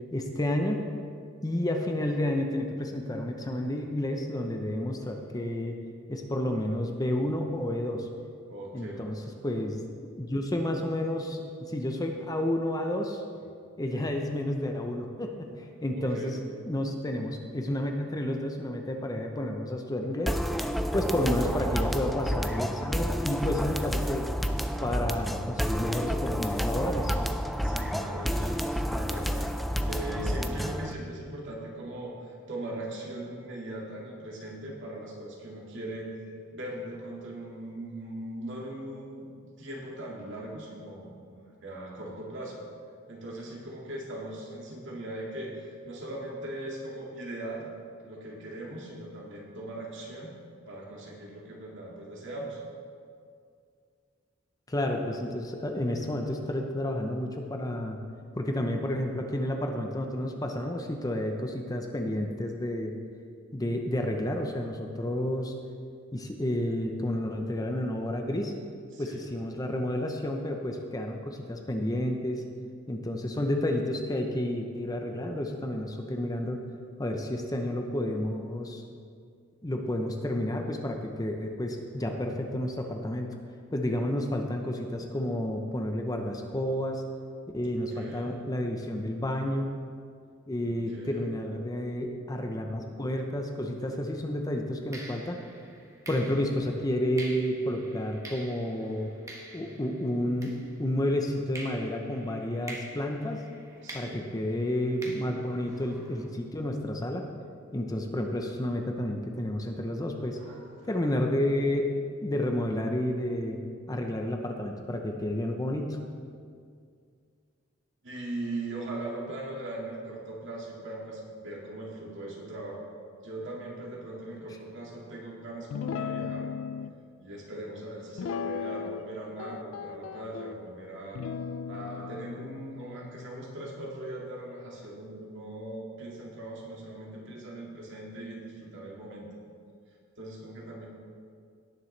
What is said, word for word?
este año y a final de año tiene que presentar un examen de inglés donde debe demostrar que es por lo menos B uno o B dos. Okay. Entonces, pues yo soy más o menos, si yo soy A uno, A dos, ella es menos de A uno. Entonces nos tenemos, es una meta entre los dos, una meta de pareja de ponernos a estudiar inglés, pues por lo menos para que yo pueda pasar el examen, incluso en el caso de para conseguir mejores oportunidades laborales. Creo que siempre es importante como tomar acción inmediata en el presente para las cosas que uno quiere ver de pronto en un, no en un tiempo tan largo, sino a corto plazo. Entonces sí, como que estamos en sintonía de que no solamente es como idear lo que queremos, sino también tomar acción para conseguir lo que en verdad pues deseamos. Claro, pues entonces en este momento estoy trabajando mucho para, porque también por ejemplo aquí en el apartamento nosotros nos pasamos y todavía hay cositas pendientes de, de, de arreglar, o sea, nosotros, eh, como nos lo entregaron en una obra gris, pues hicimos la remodelación, pero pues quedaron cositas pendientes, entonces son detallitos que hay que ir, ir arreglando, eso también estoy mirando a ver si este año lo podemos, lo podemos terminar, pues para que quede pues ya perfecto nuestro apartamento. Pues digamos nos faltan cositas como ponerle guardascobas, eh, nos falta la división del baño, eh, terminar de arreglar las puertas, cositas así, son detallitos que nos faltan. Por ejemplo, mi esposa quiere colocar como un, un mueblecito de madera con varias plantas para que quede más bonito el, el sitio, nuestra sala. Entonces, por ejemplo, eso es una meta también que tenemos entre los dos, pues terminar de, de remodelar y de arreglar el apartamento para que quede bien bonito. Y ojalá lo puedan lograr en el corto plazo y puedan pues, ver como el fruto de su trabajo. Yo también pues de pronto en el corto plazo tengo ganas como de viajar y esperemos a ver si se puede dar, volver al mar, volver a la playa, volver a, a tener un, aunque sea unos tres cuatro días de relajación donde uno piensa en el trabajo, sino solamente piensa en el presente y en disfrutar el momento. Entonces como que también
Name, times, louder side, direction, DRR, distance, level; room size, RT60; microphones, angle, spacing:
voice 1, 0.1-0.8 1.4-5.8 6.1-8.1 8.7-9.2 9.4-9.8 10.2-13.2 13.8-16.3 16.7-20.4 20.9-24.3 24.8-27.1 54.7-58.0 58.3-63.0 63.5-65.5 66.1-68.5 69.0-72.4 72.9-76.6 77.0-78.8 79.6-83.4 83.7-87.0 87.5-89.7 90.5-95.4 96.1-99.1 99.5-103.4 103.9-107.2 107.7-110.4 110.9-113.6 113.9-116.0, left 1 dB, 20° left, 3 dB, 0.7 m, -30 dB
voice 2, 8.5-9.1 13.4-13.5 15.9-16.4 21.1-21.6 27.6-36.1 36.5-39.3 39.6-41.2 41.6-42.6 43.1-47.7 48.0-50.3 50.7-52.6 68.9-69.3 87.7-88.4 90.6-91.3 103.7-104.2 110.4-111.1 118.0-122.8 123.2-126.5 127.2-131.2 131.7-139.3 140.2-140.9, right 1 dB, 65° right, -3 dB, 2.1 m, -40 dB
sound 1, 20.3-30.9, equal, ahead, 0.3 m, -30 dB
sound 2, 93.8-94.0 94.9-101.1 101.5-106.3, right 1 dB, 15° right, 1.3 m, -47 dB
Guitar, 125.7-126.9 128.2-129.1 129.4-130.6 131.2-134.6, left 7 dB, 85° left, 0.3 m, -37 dB
18.0 x 6.8 x 3.3 m, 2.2 s
head